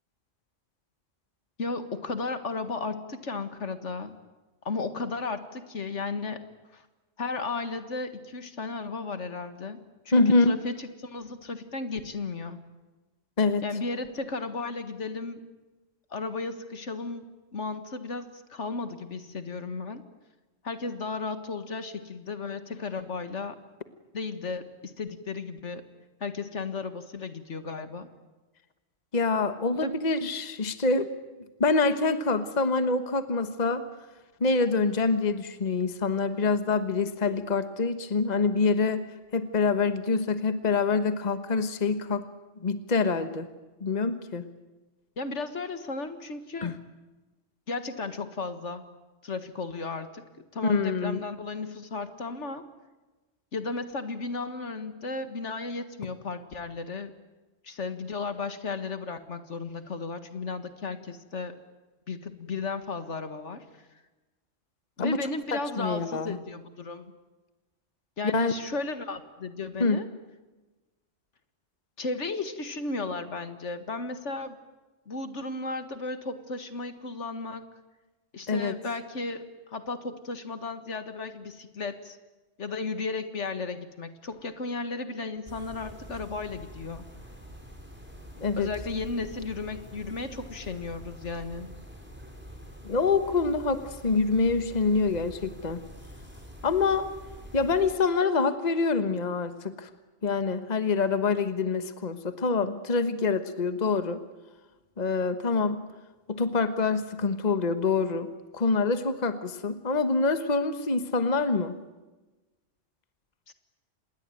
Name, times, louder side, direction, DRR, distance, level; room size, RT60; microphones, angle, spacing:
voice 1, 1.6-4.1 4.7-6.4 6.7-6.8 7.2-12.6 13.6-15.4 16.1-17.2 17.5-20.0 20.6-23.6 24.1-25.8 26.2-28.1 29.8-29.9 45.2-46.8 47.7-48.8 49.2-50.2 50.5-52.6 53.5-57.1 57.6-61.5 62.1-63.6 65.0-67.1 68.2-70.1 72.0-74.6 75.1-77.6 78.3-79.4 79.7-82.2 82.6-87.1 88.6-91.7 113.5-113.6, left 3 dB, 70° left, 10 dB, 2.0 m, -34 dB
voice 2, 10.1-10.6 13.4-13.6 29.1-31.1 31.6-33.8 34.4-39.0 39.3-42.3 42.6-43.5 43.8-44.4 46.6-46.7 50.6-51.2 65.0-65.2 65.5-66.4 68.3-68.5 69.8-70.0 78.5-78.7 88.4-88.7 92.8-95.8 96.6-97.1 97.5-99.9 100.2-104.2 105.0-105.8 106.3-111.8, left 4 dB, 35° left, 10 dB, 1.4 m, -26 dB
sound 1, 85.5-97.9, equal, 10° right, 4.4 m, -45 dB
27.0 x 21.0 x 9.2 m, 1.1 s
omnidirectional pair, 1.3 m